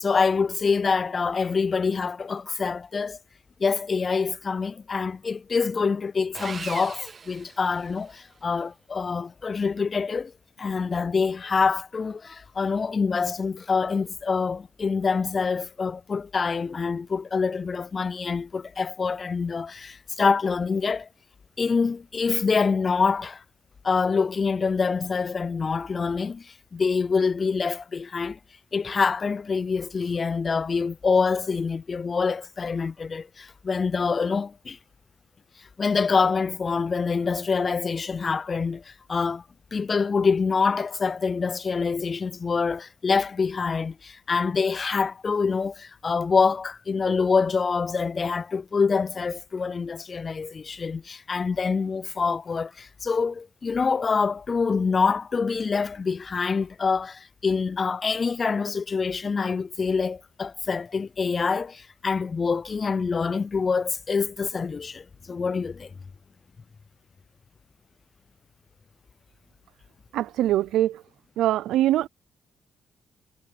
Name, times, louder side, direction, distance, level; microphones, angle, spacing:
voice 1, 0.0-3.2 3.6-10.3 10.6-21.1 21.6-23.4 23.8-28.4 28.7-34.8 35.8-39.4 39.7-65.9, left 5 dB, 35° left, 0.4 m, -26 dB
Sawing, 6.3-8.2, right 5 dB, 40° right, 1.9 m, -39 dB
voice 2, 70.1-71.0 71.4-72.1, right 13 dB, 85° right, 0.6 m, -23 dB
cardioid pair, 90°, 0 cm